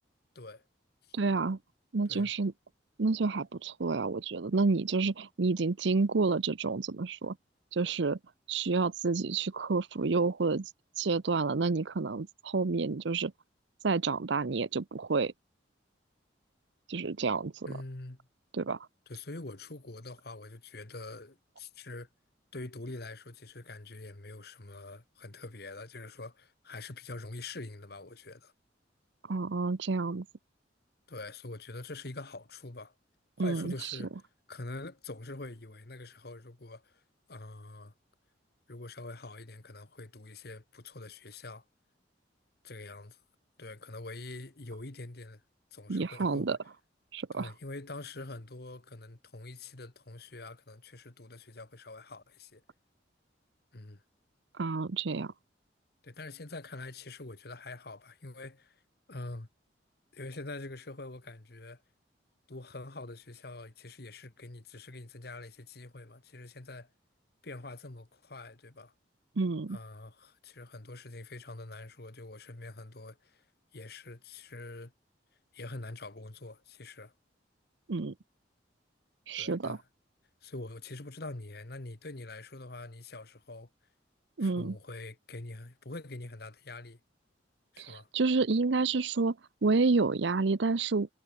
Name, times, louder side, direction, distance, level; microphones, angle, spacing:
voice 1, 1.1-1.6 1.9-2.5 3.0-7.4 7.7-8.2 8.5-10.7 11.0-13.3 13.8-15.3 16.9-17.7 18.5-18.8 29.3-30.3 33.4-34.0 45.9-46.6 47.1-47.5 54.6-55.3 69.4-69.8 77.9-78.1 79.3-79.8 84.4-84.8 87.8-89.4 89.6-91.1, right 4 dB, 75° right, 0.7 m, -29 dB
voice 2, 17.6-18.3 19.1-22.1 22.5-28.5 31.1-32.9 33.4-34.2 34.5-37.0 37.3-37.9 38.7-41.6 42.6-43.2 43.6-45.4 45.7-46.6 47.3-52.6 53.7-54.0 56.0-58.8 59.1-59.5 60.1-61.8 62.5-66.9 67.4-68.9 69.7-73.4 73.7-74.9 75.5-77.1 79.4-79.8 80.4-83.7 84.4-87.0 87.7-88.1, left 2 dB, 60° left, 1.5 m, -45 dB
head